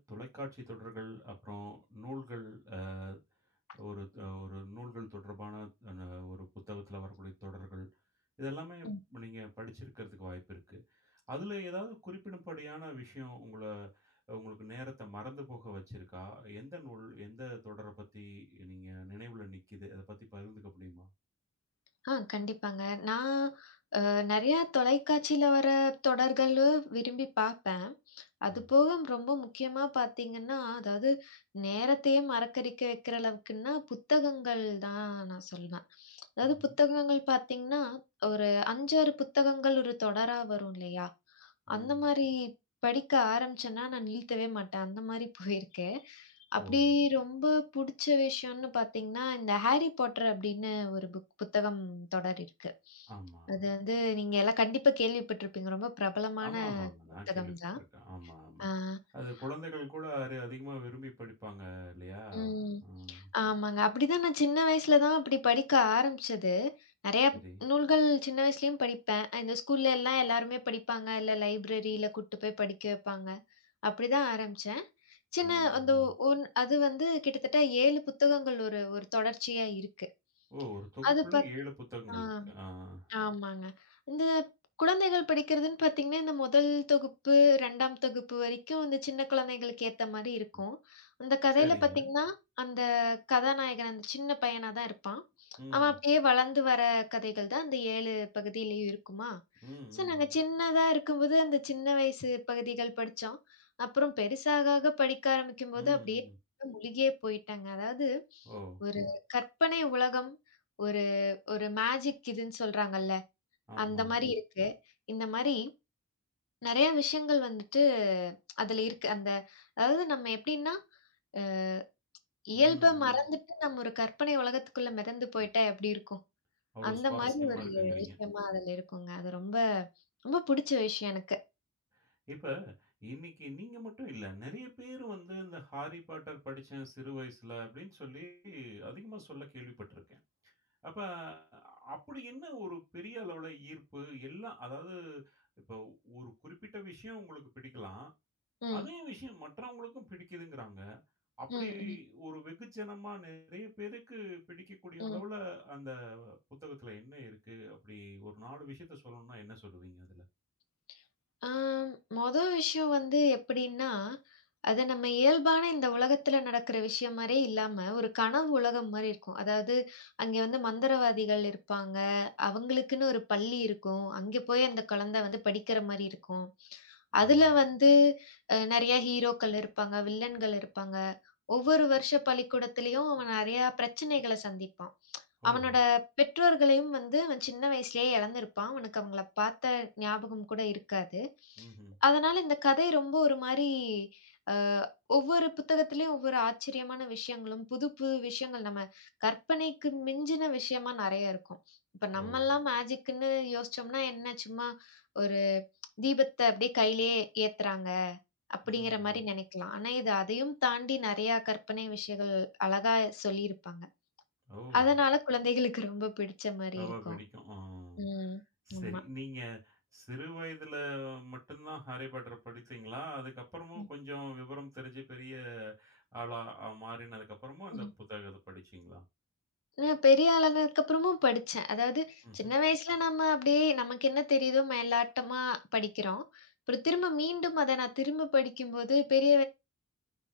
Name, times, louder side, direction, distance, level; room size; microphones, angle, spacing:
voice 1, 0.0-3.2 3.7-7.9 8.4-10.8 11.3-21.1 28.5-28.7 36.4-36.8 41.7-42.0 46.6-46.9 53.1-53.6 56.4-58.7 59.1-62.5 62.8-63.3 67.4-67.6 75.4-76.0 80.5-83.1 91.6-92.1 95.6-96.0 99.6-100.3 105.7-106.3 108.5-108.8 113.7-114.3 122.5-123.2 126.7-128.1 132.3-140.2 140.8-145.4 145.7-148.1 148.7-151.0 151.4-160.2 177.2-177.4 185.4-185.8 191.6-192.0 202.1-202.5 208.6-209.2 214.5-214.9 216.7-218.4 218.7-229.0 232.2-232.5, equal, 15° right, 2.5 m, -45 dB
voice 2, 22.0-27.9 28.4-35.8 36.0-41.1 41.7-42.5 42.8-51.2 51.5-53.1 53.5-56.9 57.3-57.8 58.6-59.0 62.3-62.8 63.1-66.7 67.0-73.4 73.8-74.8 75.3-79.9 81.0-81.4 82.1-82.4 83.1-83.7 84.1-84.5 84.8-95.2 95.7-99.4 100.0-103.4 103.8-106.2 106.6-108.2 108.8-110.4 110.8-113.2 113.8-114.7 115.1-115.7 116.6-119.4 119.8-120.8 121.3-121.8 122.4-126.2 126.8-129.9 130.2-131.4 148.6-148.9 151.5-152.0 155.0-155.2 161.4-164.2 164.6-176.8 177.1-181.1 181.5-184.9 185.4-191.3 191.6-191.7 192.0-194.1 194.5-201.4 202.0-204.7 205.2-205.6 206.0-208.2 208.5-213.9 214.7-217.2 218.0-218.4 218.7-219.0 223.8-223.9 227.7-227.9 229.8-236.2 236.7-239.4, left 4 dB, 75° left, 0.8 m, -30 dB
5.5 x 3.6 x 4.9 m
head